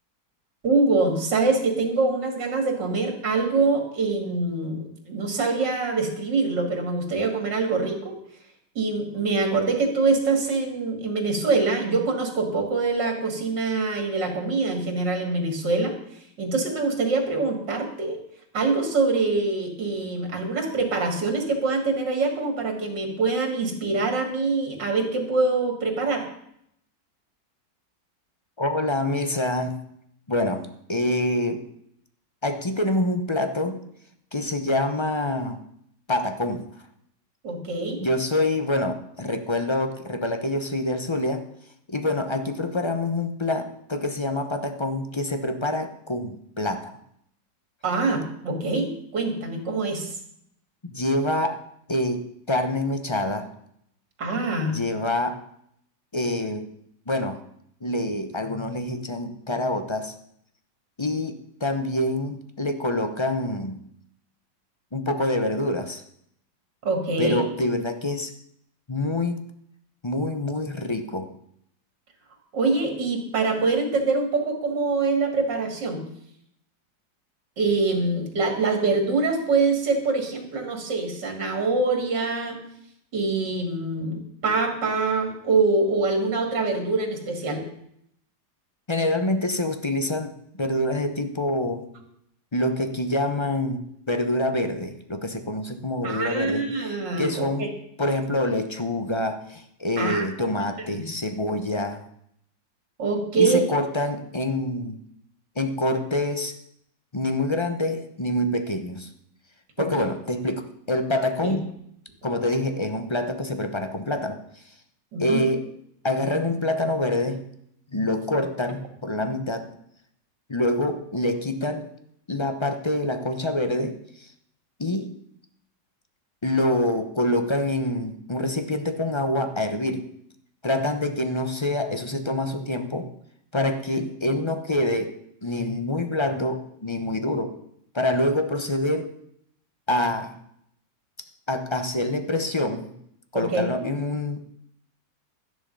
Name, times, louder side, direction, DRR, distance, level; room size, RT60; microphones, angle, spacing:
voice 1, 0.6-8.2 8.7-16.0 16.4-18.2 18.5-26.2 37.4-38.1 47.8-50.2 54.2-54.8 66.8-67.4 72.5-76.0 77.6-82.6 83.1-87.6 96.0-97.5 100.0-100.3 100.8-101.0 103.0-103.6 109.8-110.0 111.4-111.5 115.1-115.4 143.3-143.7, right 3 dB, 75° right, 4 dB, 3.1 m, -24 dB
voice 2, 28.6-29.7 30.3-31.6 32.4-33.8 34.3-35.6 36.1-36.6 38.0-41.4 41.9-46.9 50.8-51.6 51.9-53.5 54.7-55.4 56.1-56.6 57.1-57.4 57.8-60.1 61.0-63.8 64.9-66.0 67.2-68.3 68.9-69.4 70.0-71.3 88.9-91.8 92.5-96.6 97.2-97.7 98.0-102.0 103.3-105.0 105.6-106.5 107.1-109.1 109.8-111.7 112.2-114.4 115.2-115.7 116.0-117.4 117.9-119.7 120.5-121.9 122.3-124.3 124.8-125.1 126.4-130.0 130.6-133.1 133.5-135.1 135.4-137.5 137.9-139.1 139.9-140.3 141.5-142.9 143.3-144.4, left 1 dB, 25° left, 8 dB, 0.7 m, -26 dB
12.5 x 10.5 x 5.5 m, 0.71 s
omnidirectional pair, 1.9 m